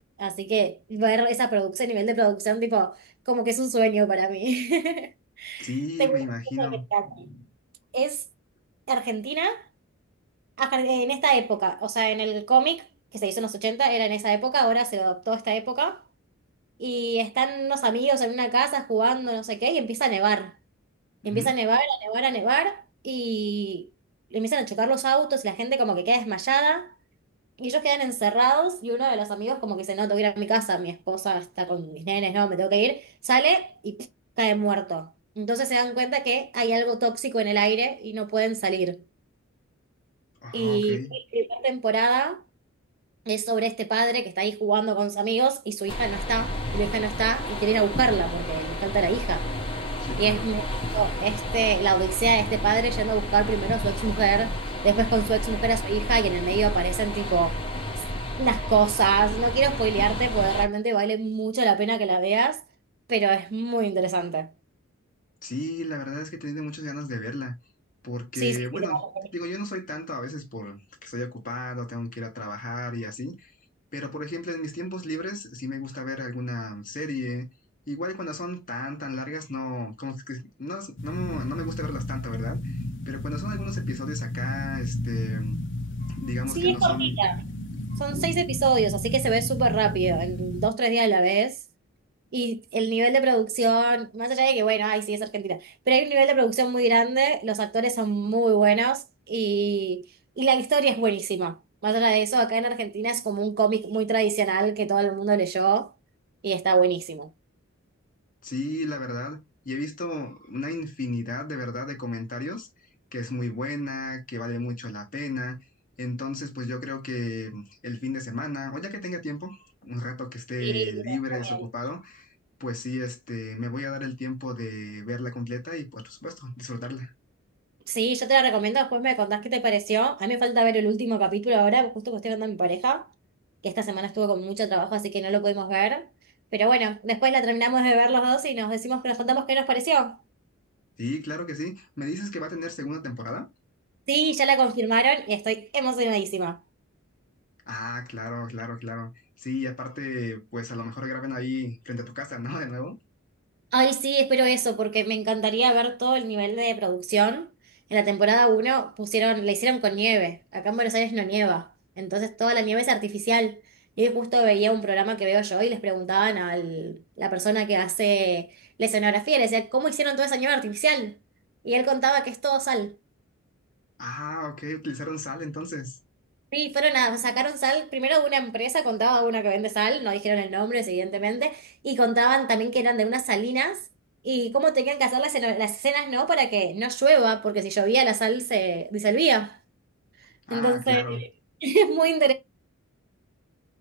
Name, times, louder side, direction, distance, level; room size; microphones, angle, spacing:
voice 1, 0.2-3.0 3.3-5.1 5.4-5.7 6.0-6.2 6.6-7.3 7.9-8.2 8.9-9.6 10.6-12.9 13.1-16.0 16.8-20.5 21.2-23.9 24.3-26.9 27.6-34.1 34.4-35.1 35.4-39.0 40.5-42.4 43.3-49.5 50.2-50.6 50.9-54.5 54.8-57.6 58.4-62.6 63.1-64.5 68.4-69.3 86.6-87.4 88.0-91.6 92.3-100.0 100.4-101.5 101.8-105.9 106.4-107.3 120.6-121.6 127.9-133.0 133.6-136.1 136.5-140.2 144.1-146.6 153.7-157.5 157.9-161.7 162.0-163.6 164.0-168.5 168.8-171.1 171.6-172.9 176.5-183.8 184.2-189.6 190.5-191.2 191.6-192.3, right 5 dB, 45° right, 0.5 m, -23 dB
voice 2, 5.6-7.4 21.2-21.5 40.4-41.1 50.0-50.4 65.4-67.5 68.0-69.0 69.3-73.5 73.9-77.5 77.9-82.8 83.1-85.6 86.0-87.1 87.9-88.0 108.4-112.7 113.1-115.6 116.0-122.3 122.6-127.1 141.0-143.5 147.7-149.1 149.4-152.9 174.0-176.0 190.5-191.2, left 1 dB, 40° left, 1.2 m, -33 dB
sound 1, 45.9-60.7, left 1 dB, 25° left, 0.8 m, -31 dB
sound 2, 81.0-90.7, left 1 dB, 60° left, 0.7 m, -32 dB
5.1 x 2.9 x 3.1 m
head